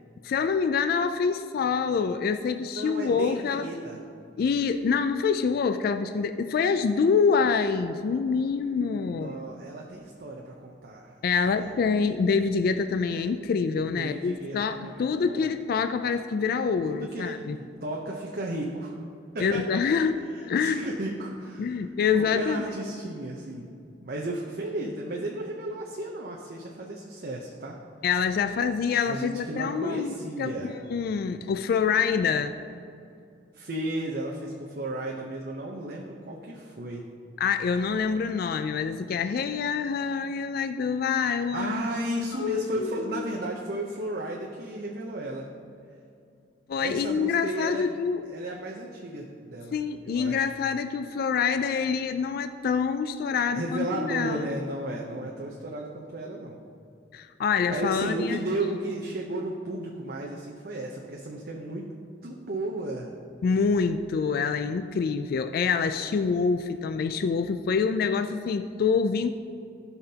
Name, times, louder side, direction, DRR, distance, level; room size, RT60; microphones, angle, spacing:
voice 1, 0.2-3.7 4.4-9.3 11.2-17.6 19.4-20.9 21.6-22.6 28.0-32.5 37.4-41.8 42.4-43.2 46.7-48.2 49.7-54.5 57.1-58.4 63.4-69.3, left 5 dB, 55° left, 9 dB, 0.3 m, -26 dB
voice 2, 2.7-4.0 8.9-11.2 11.5-11.6 14.0-15.5 16.9-19.0 19.3-19.8 20.3-21.8 22.1-23.6 24.0-27.8 29.0-30.8 33.5-37.0 41.2-45.5 46.8-47.9 48.3-49.8 50.0-50.5 53.5-56.6 57.7-61.8 62.2-63.1, right 1 dB, 60° right, -1 dB, 0.7 m, -34 dB
15.0 x 5.8 x 2.8 m, 2.5 s
head